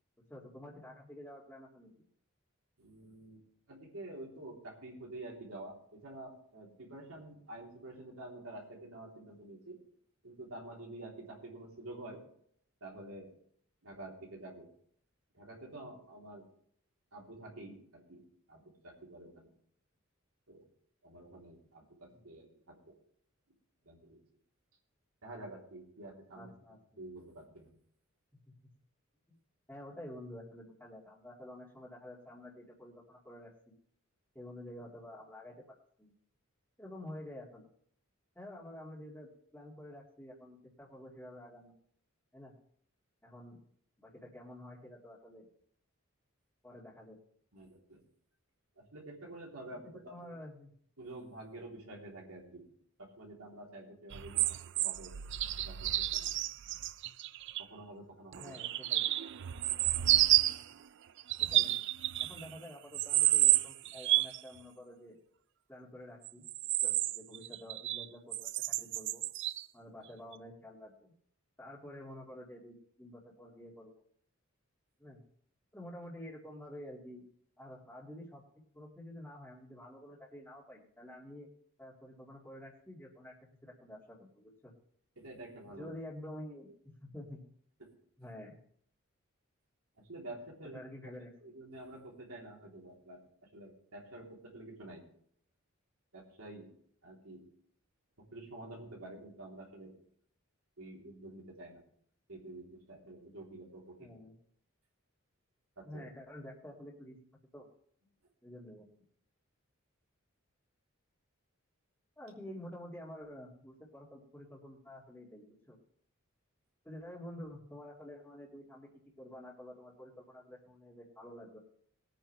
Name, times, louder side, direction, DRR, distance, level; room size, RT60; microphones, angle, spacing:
voice 1, 0.3-2.0 22.1-22.2 25.2-25.4 26.3-26.8 28.5-28.6 29.3-29.4 29.7-33.5 34.3-35.5 36.0-36.1 36.8-37.7 38.4-41.7 42.3-42.5 43.2-43.6 44.0-45.5 46.6-47.2 50.1-50.7 58.4-59.1 61.4-61.8 62.2-65.2 65.7-66.4 66.8-68.5 68.8-69.2 69.7-71.1 71.6-74.0 75.0-75.2 75.7-77.2 77.6-78.4 78.7-81.5 81.8-83.3 83.6-84.7 85.7-87.4 88.2-88.6 90.7-91.3 104.0-104.3 105.8-107.2 107.5-107.7 108.4-108.9 112.2-115.8 116.8-118.9 119.2-121.6, left 1 dB, 10° left, -8 dB, 2.2 m, -49 dB
voice 2, 2.8-9.8 10.2-12.2 12.8-13.3 13.8-14.7 15.3-16.5 17.1-18.2 18.5-19.5 20.5-20.6 21.0-22.9 23.8-24.2 25.2-26.5 27.0-27.7 47.5-48.0 48.8-50.3 51.0-52.7 53.0-54.5 54.8-55.2 55.6-56.3 57.6-58.6 85.2-85.9 87.8-87.9 90.0-90.8 91.4-95.0 96.1-96.7 97.0-97.5 98.2-99.9 100.8-101.8 102.3-104.2 105.8-106.1, right 2 dB, 90° right, -2 dB, 3.4 m, -49 dB
sound 1, 54.1-57.6 58.3-60.7 61.2-62.6 62.9-64.4 66.2-68.1 68.3-69.7 70.3-70.4, right 14 dB, 55° right, 0.4 m, -30 dB
20.0 x 8.9 x 3.3 m, 0.63 s
head